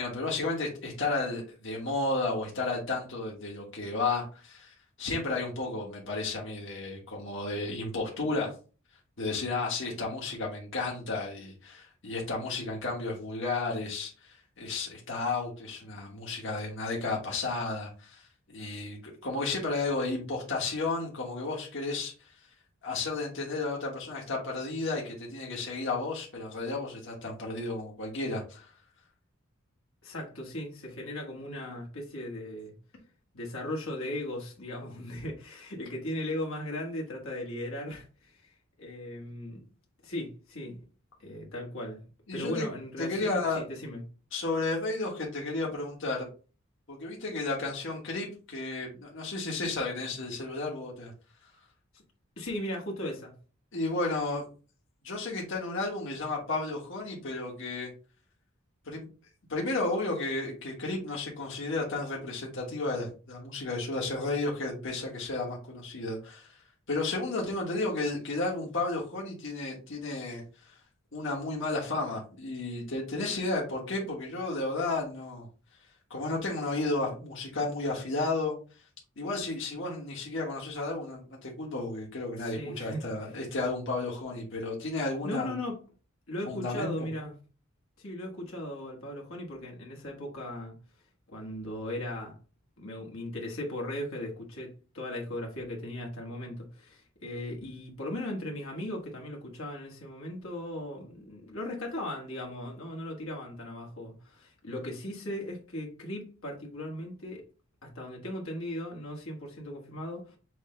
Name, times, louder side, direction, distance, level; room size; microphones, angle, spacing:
voice 1, 0.0-8.5 9.2-18.2 18.5-22.1 22.8-28.7 42.3-42.7 43.0-43.6 44.3-46.3 46.9-51.1 53.7-54.5 55.0-57.9 58.8-59.1 59.5-66.5 66.9-70.7 71.1-75.5 76.1-78.6 79.2-85.5 86.5-86.9, left 3 dB, 65° left, 1.3 m, -33 dB
voice 2, 30.0-32.7 33.3-38.5 38.8-39.6 40.0-40.8 41.2-44.0 51.9-52.0 52.4-53.3 82.4-83.0 85.2-85.8 86.3-87.3 88.0-90.7 91.3-92.4 92.8-107.4 107.8-110.4, left 1 dB, 80° left, 1.4 m, -37 dB
6.3 x 2.1 x 3.7 m
head